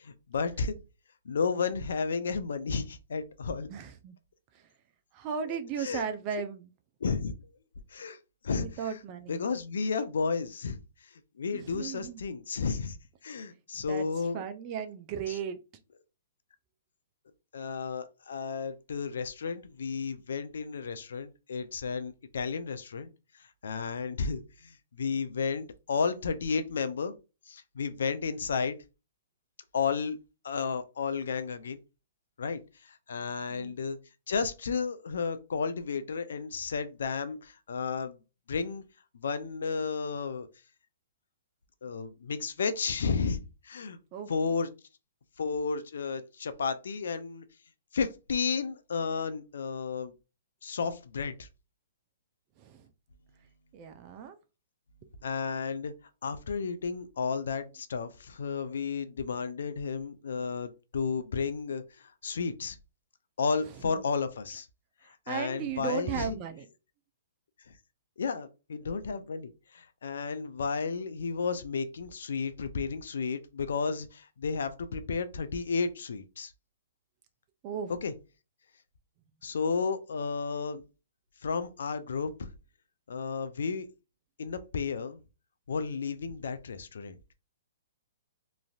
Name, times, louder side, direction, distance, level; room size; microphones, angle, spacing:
voice 1, 0.0-0.7 1.2-3.7 5.8-6.1 7.0-7.3 7.9-8.2 8.4-8.7 9.3-10.8 11.4-13.0 13.2-14.4 17.5-23.1 23.6-27.1 27.5-28.8 29.7-30.2 30.4-31.8 32.4-34.0 34.3-38.2 38.5-38.8 39.1-40.5 41.8-43.4 43.6-44.0 44.3-44.7 45.4-47.4 47.9-50.1 50.6-51.5 55.2-55.9 56.2-62.8 63.4-64.7 65.0-66.4 68.2-76.5 78.0-78.1 79.4-80.8 81.4-82.5 83.1-83.9 84.4-85.2 85.7-87.2, left 5 dB, 70° left, 0.4 m, -32 dB
voice 2, 3.7-4.2 4.5-4.7 5.1-6.7 8.6-9.4 11.5-12.2 13.9-15.6 33.5-33.7 44.1-44.3 52.6-52.9 53.7-54.4 63.7-63.9 65.0-66.7 77.6-77.9, right 7 dB, 35° right, 0.4 m, -36 dB
3.0 x 2.5 x 2.3 m
hypercardioid pair, 125°, 0 cm